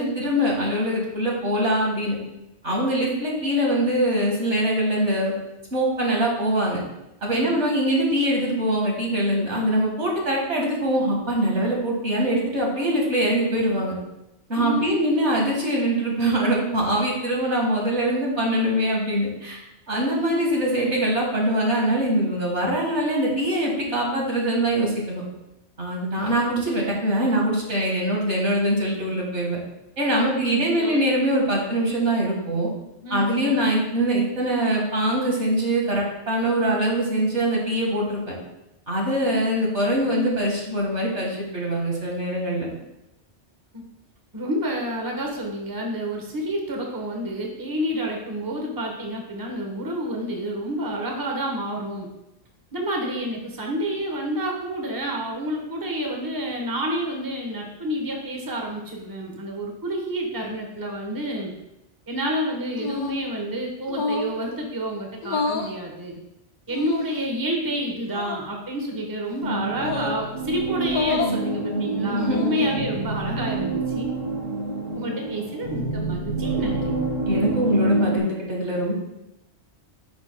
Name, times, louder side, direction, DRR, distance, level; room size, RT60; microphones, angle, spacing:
voice 1, 0.0-2.2 2.6-5.3 5.7-6.8 7.2-14.0 14.5-19.6 19.9-25.2 25.8-29.6 30.0-32.7 33.1-38.4 38.9-42.7 72.1-72.4 77.2-78.9, right 1 dB, 80° right, -1 dB, 2.1 m, -23 dB
voice 2, 14.5-15.0 26.2-26.3 30.1-31.0 33.0-33.6 43.7-43.9 44.3-52.1 52.7-61.5 62.1-66.2 66.7-74.1 74.9-76.9, right 1 dB, 20° right, 1 dB, 1.0 m, -29 dB
sound 1, 62.8-63.3 63.9-64.4 65.2-65.7 66.7-67.2 68.1-68.4 69.8-70.2 70.8-71.4 72.0-72.6, left 4 dB, 50° left, 0.7 m, -29 dB
sound 2, 69.4-78.2, right 2 dB, 40° right, 2.8 m, -26 dB
9.7 x 5.9 x 2.2 m, 0.90 s
omnidirectional pair, 1.2 m